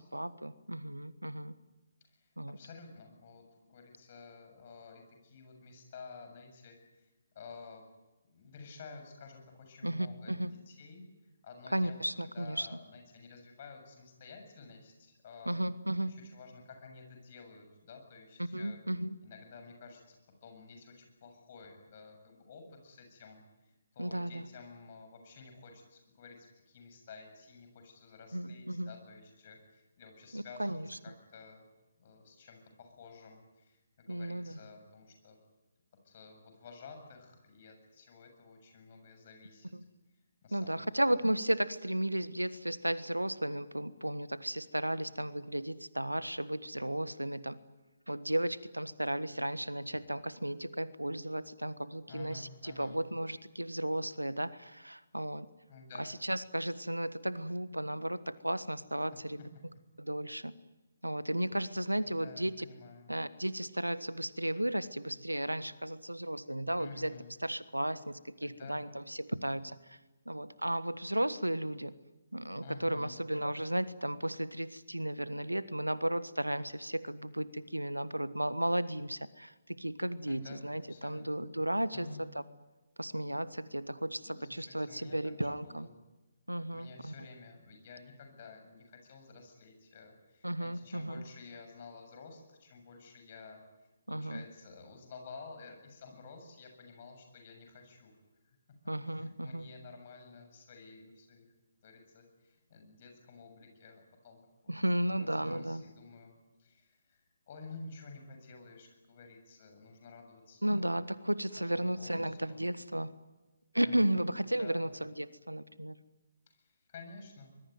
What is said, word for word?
Слабый. Мгм, мгм. Мгм. Абсолютно. Вот, как говорится, а, и такие вот места, знаете, а, решают, скажем так, очень Мгм, многое для мгм. детей. Одно дело, Конечно, когда, конечно. знаете, они развивают самостоятельность, а, Мгм, но мгм. еще очень важно, как они это делают, да. То есть, Мгм, э, мгм. иногда, мне кажется, потом, если очень плохой, э, как бы опыт с этим, то Да. детям, а, вообще не хочется, как говорится, в такие места идти, не хочется Мгм, взрослеть, да, мгм. то есть, э, или вообще Ну, связываться конечно. как-то, э, с чем-то похожим, как Мгм. говорится, потому что от, э, вот вожатых и от всего этого очень многое зависит Мгм. на Ну да, самом хотя вот деле. мы все так стремились в детстве стать взрослыми. П помню, так все старались там выглядеть старше, быть взрослыми там. Вот девочки там старались раньше начать там косметикой пользоваться, там каблуки Мгм, носить. Типа мгм. вот мы уже такие взрослые, да. Вот. А Да. сейчас кажется, ну это так глупо, наоборот, так классно оставаться ребенком подольше. Вот. И мне кажется, знаете, вот Да, дети, понимаю. э, дети стараются быстрее вырасти, быстрее раньше казаться взрослыми, да, вот взять Мгм. старшеклассниц каких-то, да, Да. они там все пытаются. Вот. А вот взрослые люди, м, которым Мгм. особенно уже, знаете, там после тридцати, наверно, лет, мы наоборот стараемся все как бы быть такими, наоборот, мо молодимся, такие как дети, Да, знаете, там ду абсолютно. Мгм. дурачиться, там посмеяться где-то, хочется Слушайте, почувствовать у меня себя так же ребенком. было. У Мгм. меня всё время я никогда не хотел взрослеть. Э, Мгм, знаете, чем мгм. больше я знал о взрослых, чем больше я, Мгм. получается, узнавал, э, и сам рос, я понимал, что я не хочу. Мгм, мгм. Мне нормально в своей в своих, как говорится, э, детском облике. А потом так вот Ну вырос да, вырос и да. думаю ой, ну ничего не поделаешь, как говорится, нужно Ну радоваться да, так хочется каждому вернуться иногда в возрасту. детство. Вы Мгм. бы хотели Да. вернуться в детство, например? Конечно.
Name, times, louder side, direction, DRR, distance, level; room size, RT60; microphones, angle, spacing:
voice 1, 0.0-1.5 2.4-2.6 9.8-10.5 11.7-12.7 15.5-16.1 18.5-19.1 24.0-24.4 28.3-28.9 30.3-31.1 34.1-34.6 39.7-39.8 40.5-47.6 48.1-55.5 56.0-59.4 60.0-60.5 61.0-62.6 63.1-67.1 67.4-70.0 70.2-71.9 72.3-82.3 83.0-85.9 86.5-87.1 90.4-91.2 94.1-94.4 98.9-99.7 104.7-105.8 110.6-113.1 113.7-115.9, right 1 dB, 90° right, 15 dB, 1.4 m, -34 dB
voice 2, 2.1-7.1 7.3-7.8 8.2-15.5 16.0-18.8 19.2-31.6 32.0-35.4 36.0-39.7 40.4-41.1 52.1-53.0 55.7-56.1 62.0-63.1 66.8-67.4 68.4-68.9 72.6-73.2 80.3-81.5 81.9-82.2 84.3-85.9 86.5-98.1 98.4-98.6 99.1-101.5 101.8-106.3 106.6-107.2 107.5-111.0 111.6-112.6 113.7-114.9 116.5-117.5, left 4 dB, 40° left, 5 dB, 7.4 m, -52 dB
25.0 x 21.5 x 9.4 m, 1.1 s
figure-of-eight pair, 140°, 0 cm